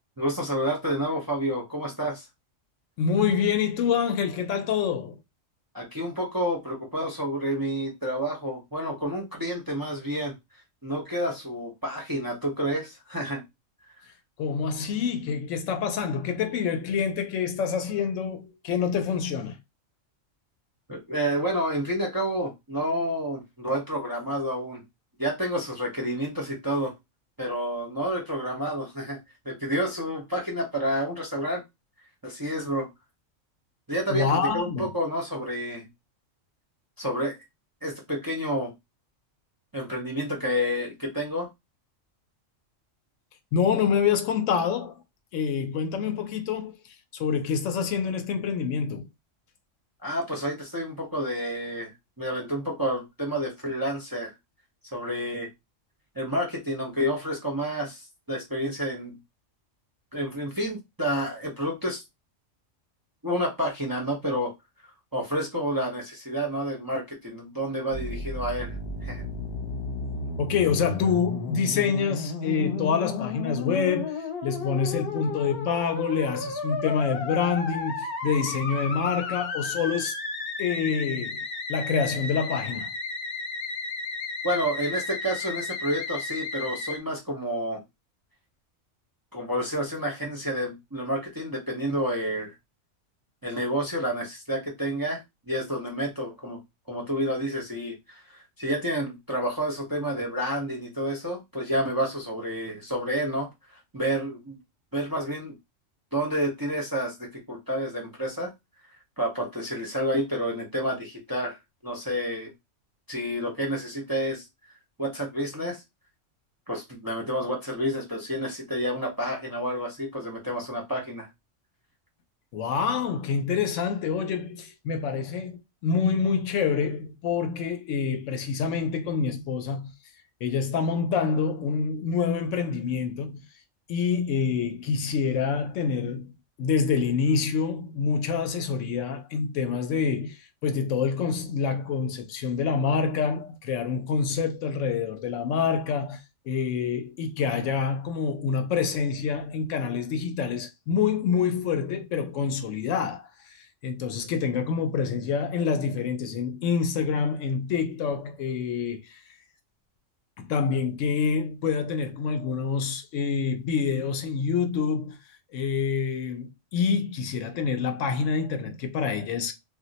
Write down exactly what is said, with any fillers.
Me gusta saludarte de nuevo, Fabio. ¿Cómo estás? Muy bien, ¿y tú, Ángel? ¿Qué tal todo? Aquí un poco preocupado sobre mi trabajo. Bueno, con un cliente más bien. No queda su página, ¿tú crees? ¿Cómo así? ¿Qué, qué está pasando? ¿Qué te pidió el cliente? ¿Qué estás haciendo? ¿Qué no te funciona? Eh, bueno, en fin de cabo, no lo he programado aún. Ya tengo sus requerimientos y todo, pero no lo he programado. Me pidió su página para un restaurante. Así es, bro. Ya te había platicado un ¡Wow! poco, ¿no? Sobre, sobre este pequeño emprendimiento que, que tengo. No, no me habías contado. Eh, cuéntame un poquito sobre qué estás haciendo en este emprendimiento. Ah, pues ahorita estoy un poco de, me aventé un poco al tema de freelancer sobre el marketing, aunque yo ofrezco más la experiencia en, en, en fin, la- el producto es una página, ¿no? Pero ofrezco la necesidad, ¿no? Del marketing, dónde va dirigido a él. Ok, o sea, tú diseñas eh, todas las páginas web, les pones el punto de pago, le haces un tema de branding, de diseño de marca, o solo es eh, la creación de la página. Bueno, en este caso, en este proyecto sí, pero soy más como, como por decirlo así, una agencia de, de marketing, dependiendo el, el negocio, la necesidad que tenga, y es donde meto, como, como tú bien lo dices, y si ya tienen trabajado ese tema de branding y todo eso, pues ya me baso sobre, sobre él, ¿no? Ver, ver más bien dónde tiene esas dificultades de empresa para potencializarlo ahí, pero en el tema digital, no sé si lo que necesita es WhatsApp Business, pues le metemos WhatsApp Business, pero si él necesita ya una página o algo así, pues le metemos una página. ¡Wow! ¡Qué interesante! Oye, me parece muy, muy chévere porque eh, precisamente con mi esposa, ella está montando un nuevo emprendimiento y eh, quisiera tener desde el inicio mucha asesoría en temas de, pues, de todo el cons- la concepción de la marca, crear un concepto alrededor de la marca, eh, y que haya como una presencia en canales digitales muy, muy fuerte, pero consolidada. Entonces, que tenga como presencia en las diferentes, en Instagram, en TikTok, eh, también que pueda tener como algunos eh, videos en YouTube, eh, y quisiera tener la página de internet que para ella es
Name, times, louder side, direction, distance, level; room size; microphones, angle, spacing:
voice 1, 0.2-2.2 5.7-10.3 10.8-13.4 20.9-24.8 25.2-26.9 27.4-29.2 29.4-31.6 32.2-32.9 33.9-35.9 37.0-37.4 37.8-38.7 39.7-41.5 50.0-51.9 52.2-54.3 54.9-55.5 56.2-59.2 60.1-62.0 63.2-64.5 65.1-68.7 69.0-69.3 84.4-87.8 89.3-92.5 93.4-96.6 96.9-104.6 104.9-105.6 106.1-108.5 109.2-112.5 113.1-114.4 115.0-115.8 116.7-121.3, equal, 25° right, 0.5 m, -29 dB
voice 2, 3.0-5.2 14.4-19.6 34.1-34.9 43.5-45.0 45.3-46.8 47.1-49.1 70.4-80.2 80.6-82.9 122.5-129.9 130.4-133.4 133.9-136.3 136.6-159.2 160.4-165.2 165.5-169.5, left 6 dB, 80° left, 0.9 m, -27 dB
Musical instrument, 67.9-87.0, left 3 dB, 55° left, 0.9 m, -33 dB
2.4 x 2.1 x 3.9 m
omnidirectional pair, 1.3 m